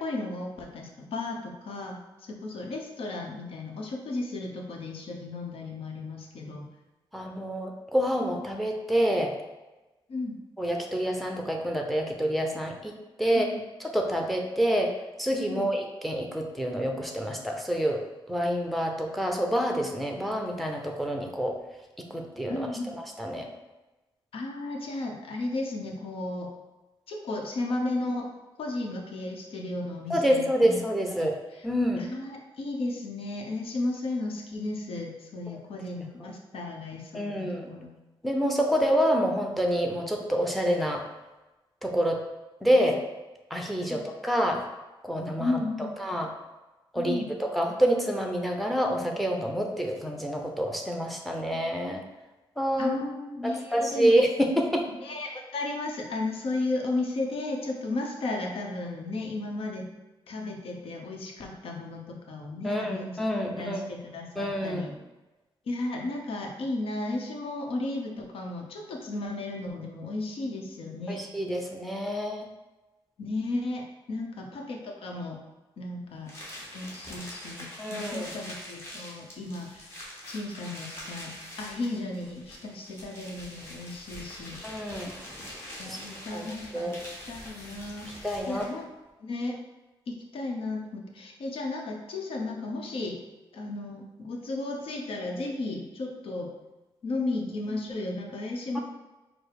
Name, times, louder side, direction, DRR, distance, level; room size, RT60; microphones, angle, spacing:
voice 1, 0.0-6.7 10.1-10.3 13.4-13.6 15.5-15.7 22.5-22.9 24.3-26.5 27.1-28.3 28.6-30.8 31.2-31.3 32.0-37.9 43.9-44.0 45.4-45.9 46.9-47.3 52.8-54.1 55.0-59.9 60.3-64.9 65.7-71.2 73.2-75.4 75.8-76.3 76.7-84.6 85.8-87.0 87.3-88.9 89.2-89.6 90.1-93.2 93.5-96.5 97.0-98.8, left 2 dB, 75° left, 1 dB, 0.8 m, -34 dB
voice 2, 7.1-9.3 10.6-13.5 13.9-14.9 15.2-18.0 18.3-21.5 22.1-22.7 22.9-23.5 30.1-31.4 31.6-32.1 35.7-35.9 36.2-36.3 37.1-37.7 38.2-41.0 41.8-42.2 42.6-43.0 43.5-44.6 45.0-45.6 46.0-46.3 46.9-52.0 52.6-53.0 53.4-54.8 62.6-63.8 64.4-64.8 71.1-72.5 74.1-74.3 77.8-78.3 84.6-85.1 85.9-86.0 86.3-87.0 88.2-88.7 98.7-98.8, equal, ahead, 2 dB, 0.6 m, -27 dB
sound 1, 76.3-88.8, equal, 25° left, 1.4 m, -44 dB
4.9 x 2.1 x 4.8 m, 1.1 s
wide cardioid pair, 115°, 9 cm